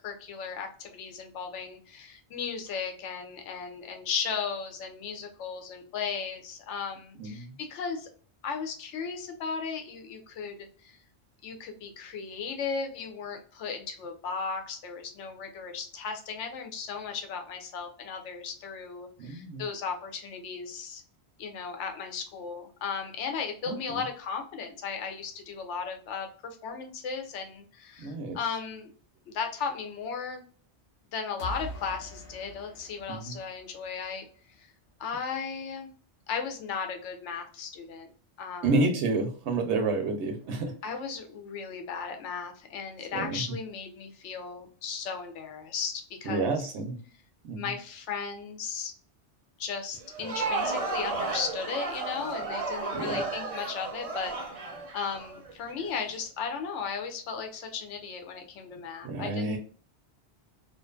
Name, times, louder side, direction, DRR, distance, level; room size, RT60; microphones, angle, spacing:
voice 1, 0.0-8.1 8.4-11.0 11.4-21.0 21.4-28.9 29.3-30.4 31.1-34.3 34.6-34.7 35.0-35.9 36.3-38.1 38.4-38.9 40.8-46.6 47.5-48.9 49.6-54.7 54.9-59.6, left 6 dB, 85° left, 4 dB, 0.9 m, -36 dB
voice 2, 7.2-7.5 19.2-19.6 23.7-24.0 28.0-28.4 33.1-33.4 38.6-40.7 43.1-43.4 46.3-47.0 47.4-47.7 52.9-53.2 59.0-59.6, right 3 dB, 80° right, 4 dB, 0.9 m, -29 dB
sound 1, 31.4-34.3, equal, 50° left, 1.0 m, -43 dB
Crowd, 50.0-55.9, right 3 dB, 45° right, 0.5 m, -33 dB
2.5 x 2.5 x 2.3 m, 0.42 s
omnidirectional pair, 1.2 m